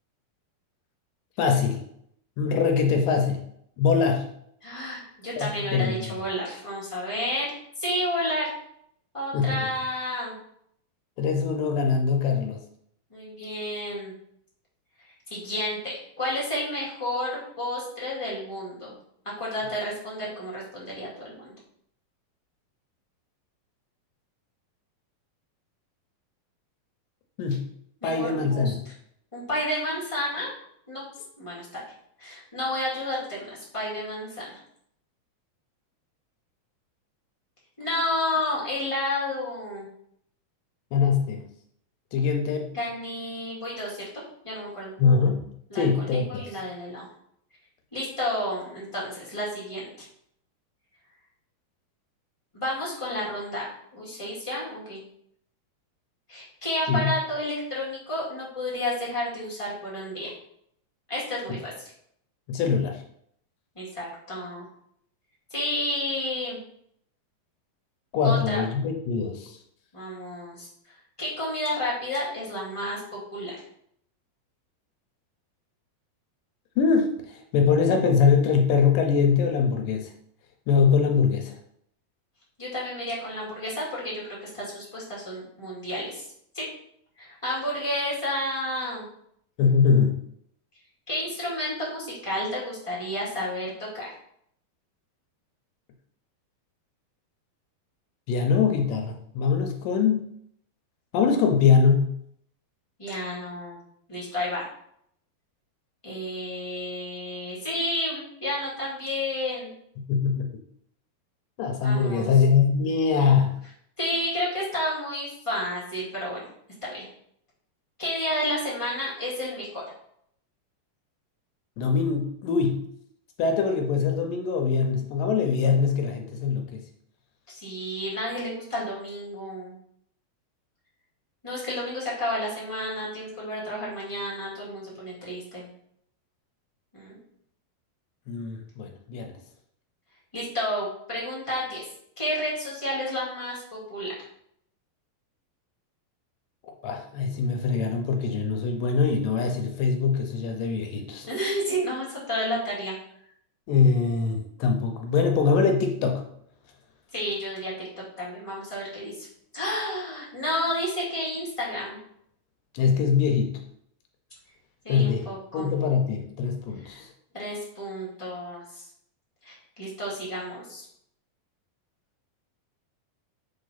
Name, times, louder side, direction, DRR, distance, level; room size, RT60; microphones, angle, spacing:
voice 1, 1.4-1.8 2.4-3.4 3.8-4.3 5.4-6.1 9.3-9.7 11.2-12.7 27.4-27.7 28.0-28.8 40.9-41.5 42.1-42.7 45.0-45.5 45.7-46.4 56.9-57.1 62.5-63.0 68.1-69.6 76.8-80.1 80.7-81.6 89.6-90.2 98.3-100.2 101.1-102.1 110.1-110.5 111.6-113.6 121.8-122.9 123.4-126.8 138.3-139.4 146.8-151.3 153.7-156.2 162.7-163.6 164.9-165.3 165.5-167.1, left 6 dB, 75° left, 4 dB, 2.2 m, -23 dB
voice 2, 4.6-8.5 9.1-10.4 13.1-14.1 15.3-18.9 19.4-21.5 28.0-28.7 29.3-30.5 30.9-31.1 31.4-31.8 32.2-34.6 37.8-39.9 42.7-44.0 44.4-44.9 45.7-47.1 47.9-49.9 52.5-53.6 53.9-55.0 56.3-60.3 61.1-61.7 63.8-64.7 65.5-66.6 68.2-68.7 69.9-70.7 71.2-73.5 82.6-86.2 86.5-86.7 87.2-89.1 91.1-94.1 103.0-103.8 104.1-104.7 106.0-109.7 111.8-112.3 114.0-116.5 116.8-117.0 118.0-119.8 127.5-129.7 131.4-135.7 136.9-137.2 140.3-141.9 142.2-144.1 151.3-152.9 157.1-157.7 158.2-159.3 159.5-162.0 164.8-165.7 166.8-167.0 167.3-168.6 169.4-170.8, left 1 dB, 10° left, -7 dB, 1.6 m, -31 dB
7.0 x 3.8 x 4.0 m, 0.69 s
omnidirectional pair, 4.2 m